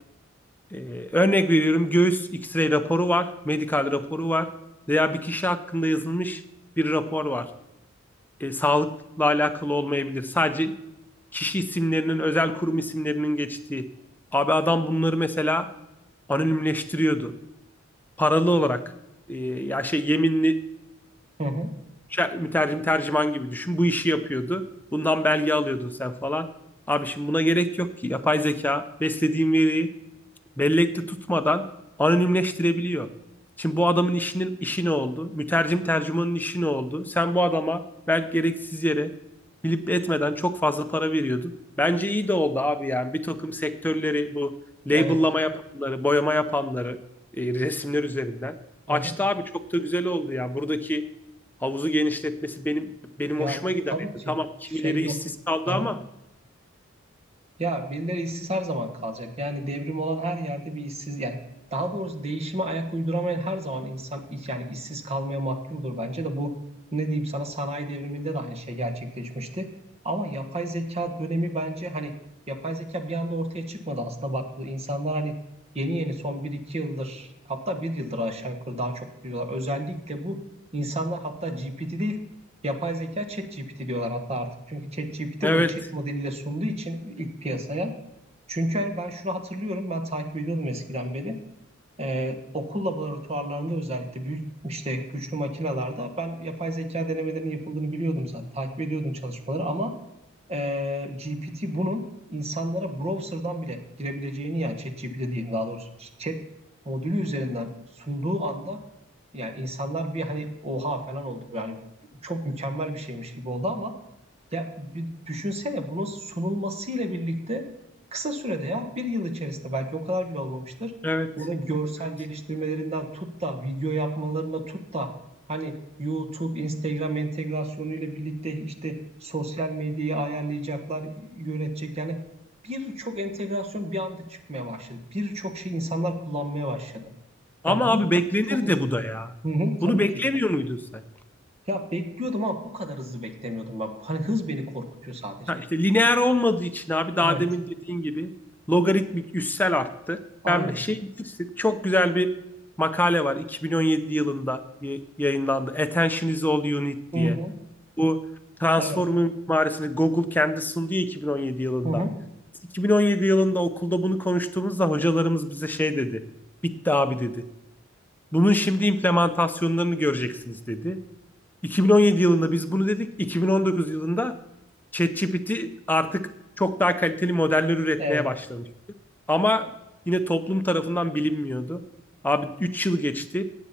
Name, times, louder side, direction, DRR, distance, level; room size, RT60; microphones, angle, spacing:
voice 1, 0.7-4.5 4.9-6.4 6.8-7.5 8.4-8.9 9.2-10.7 11.3-13.9 14.3-15.7 16.3-17.3 18.2-18.8 19.3-20.6 22.1-24.6 24.9-26.5 26.9-29.9 30.6-31.6 32.0-33.1 33.6-39.1 39.6-41.5 41.8-44.5 44.9-45.5 45.7-47.0 47.4-48.6 48.9-49.4 49.7-51.0 51.6-52.9 53.2-53.9 54.3-55.2 55.5-56.0 85.4-85.7 121.0-121.3 137.6-139.3 139.8-141.0 145.5-148.3 148.7-150.2 150.5-152.3 152.8-157.3 158.0-158.2 158.6-162.0 162.7-166.2 166.6-167.4 168.3-171.0 171.6-174.3 174.9-176.3 176.6-178.6 179.3-179.7 180.1-181.8 182.2-183.4, left 1 dB, 10° left, 10 dB, 0.6 m, -24 dB
voice 2, 21.4-21.7 44.9-45.2 48.9-49.1 53.4-53.6 53.9-54.3 54.6-55.2 55.7-55.9 57.6-61.4 61.7-66.5 66.9-69.7 70.0-72.1 72.5-75.3 75.7-80.4 80.7-82.2 82.6-85.6 85.9-88.0 88.5-91.4 92.0-99.9 100.5-106.4 106.8-107.7 108.0-108.8 109.3-111.8 112.2-113.9 114.5-117.6 118.1-120.9 121.4-125.1 125.5-132.2 132.6-137.1 137.7-138.0 138.5-139.0 139.4-140.2 141.7-145.6 147.2-147.4 150.4-150.8 157.1-157.5 158.8-159.0 161.8-162.1 178.0-178.3, right 1 dB, 30° right, 6 dB, 1.3 m, -30 dB
17.0 x 8.4 x 4.2 m, 0.92 s
head